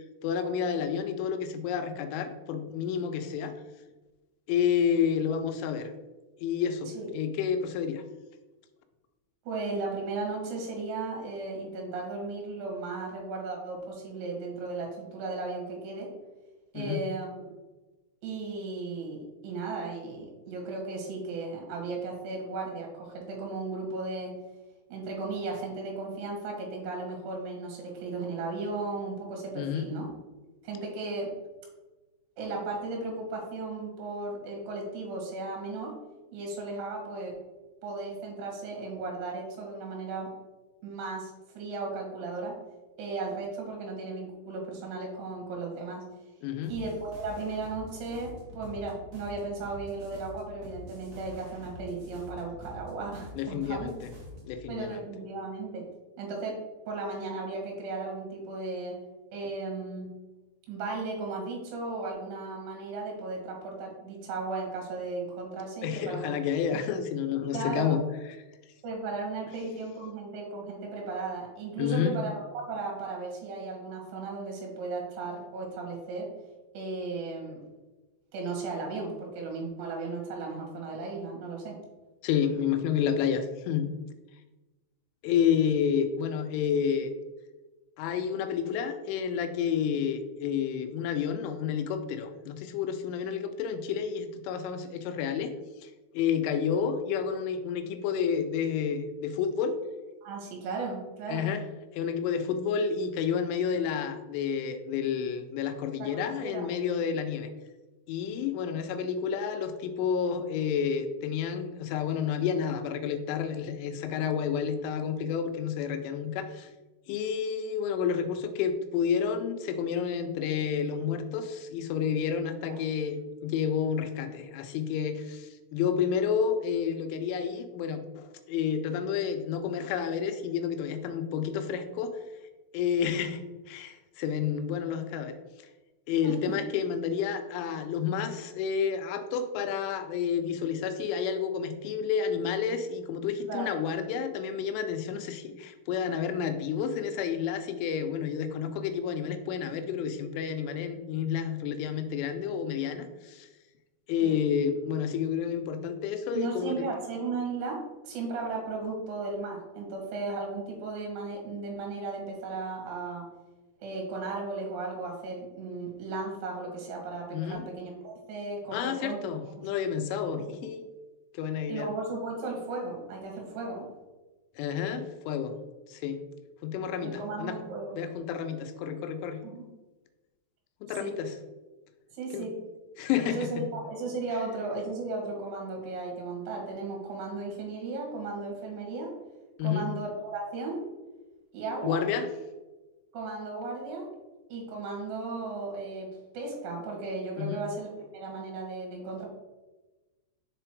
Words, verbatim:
toda la comida del avión y todo lo que se pueda rescatar, por mínimo que sea, eh, lo vamos a ver. Y eso, Sí. eh, ¿qué procedería? Pues la primera noche sería eh, intentar dormir lo más resguardado posible dentro de la estructura del avión que quede. Ujú. Eh, y, y nada, y yo creo que sí, que habría que hacer guardias, cogerte como un grupo de, entre comillas, gente de confianza que tenga a lo mejor menos seres queridos en el avión, un poco ese perfil, Ujú. ¿no? Gente que en la parte de preocupación por el colectivo sea menor y eso les haga pues, poder centrarse en guardar esto de una manera más fría o calculadora eh, al resto porque no tiene vínculos personales con, con los demás. Y Ujú. después de la primera noche, pues mira, no había pensado bien en lo del agua, pero evidentemente hay que hacer una expedición para buscar agua potable, Definitivamente, pero definitivamente. definitivamente. Entonces, por la mañana habría que crear algún tipo de em, baile, como has dicho, o alguna manera de poder transportar dicha agua en caso de encontrarse y preparar una Ojalá que haya, expedición. si no no- nos secamos. Claro, preparar una expedición con gente, con gente preparada. Incluso preparar Ujú. otra para, para ver si hay alguna zona donde se pueda estar o establecer em, que no sea el avión, porque lo mismo el avión no está en la mejor zona de la isla, no lo sé. Sí, me imagino que en la playa. Eh, bueno, eh, hay una película en la que eh, un avión, no, un helicóptero, no estoy seguro si un avión o helicóptero en Chile, y esto está basado en hechos reales, eh, cayó, iba con un, e- un equipo de, de, de fútbol, Ah, sí, claro, claro. ajá, eh, un equipo de fútbol y cayó en medio de, la, de, del- de las La cordilleras, en cordillera. medio de la nieve. Y bueno, en esa película los tipos eh, tenían, o sea, bueno, no había nada para recolectar, eh, sacar agua igual estaba complicado porque no se derretía nunca. Y bueno, con los recursos que pudieron, se comieron entre los muertos y sobrevivieron hasta que llegó un rescate. Así que yo primero eh, lo que haría ahí, bueno, eh, tratando de no comer cadáveres y viendo que todavía están un poquito frescos, eh, se ven buenos los cadáveres. El tema es que mandaría a los más eh, aptos para eh, visualizar si hay algo comestible, animales, y como tú dijiste, una Claro. guardia, también me llama la atención, no sé si puedan haber nativos en esa isla, así que bueno, yo desconozco qué tipo de animales pueden haber, yo creo que siempre hay animales en islas relativamente grandes o medianas. Sí. Eh, bueno, así que creo que es importante eso y No como siempre, te... al ser una isla, siempre habrá producto del mar. Entonces, algún tipo de, mane- de manera de empezar a, a, eh, con árboles o algo, hacer mm, lanzas o lo que sea para pescar Ujú. pequeños peces, Ah, coger cosas. cierto, no lo había pensado. Qué buena Y luego, idea. por supuesto, el fuego. Hay que hacer fuego. Ajá, fuego, sí. Juntemos El ramitas. Anda, comando ju- fuego. ve a juntar ramitas. Corre, corre, corre. Junta Sí, ramitas. sí, ¿Qué no? sí. Eso sería, eso sería otro, eso sería otro comando que hay que montar. Tenemos comando ingeniería, comando enfermería, Ujú. comando exploración y agua, Guardia. comando guardia y comando eh, pesca, porque yo creo que va a Ujú. ser la primera manera de, de encontrar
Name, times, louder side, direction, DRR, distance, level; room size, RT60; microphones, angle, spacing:
voice 1, 0.2-3.5 4.5-5.9 6.4-8.0 16.7-17.0 29.6-29.9 46.4-46.7 53.4-53.9 54.4-55.0 65.8-68.0 71.8-72.2 82.2-83.9 85.2-87.1 88.0-95.5 95.8-99.7 101.3-101.6 101.9-107.5 108.1-116.7 117.1-132.2 132.7-135.3 136.1-153.5 154.1-156.9 167.3-167.6 168.7-170.9 171.3-171.9 174.6-175.6 175.9-176.2 176.6-177.6 178.0-179.4 180.8-181.3 182.3-182.5 183.0-183.7 189.6-189.9 191.8-192.3 197.4-197.6, left 7 dB, 85° left, 8 dB, 3.1 m, -30 dB
voice 2, 9.4-16.1 16.7-17.5 18.2-24.3 24.9-30.1 30.6-31.3 32.4-36.0 36.3-37.4 37.8-40.3 40.8-42.6 43.0-46.0 46.7-53.9 54.7-55.9 56.2-56.6 56.9-59.0 59.3-60.1 60.7-66.3 67.5-68.0 68.8-76.3 76.7-77.6 78.3-81.8 100.2-101.5 106.0-106.7 122.7-122.8 136.2-136.6 143.5-143.7 154.2-154.3 156.3-163.3 163.8-169.2 169.6-169.7 171.7-173.9 177.0-178.0 179.4-179.7 181.0-181.1 182.1-182.6 183.3-189.1 189.6-190.8 191.5-192.0 193.1-194.1 194.5-197.9 198.1-199.3, right 3 dB, 60° right, 0 dB, 3.0 m, -35 dB
sound 1, 46.6-54.5, left 1 dB, 85° right, 1.2 m, -46 dB
6.9 x 4.1 x 4.5 m, 1.1 s
omnidirectional pair, 5.5 m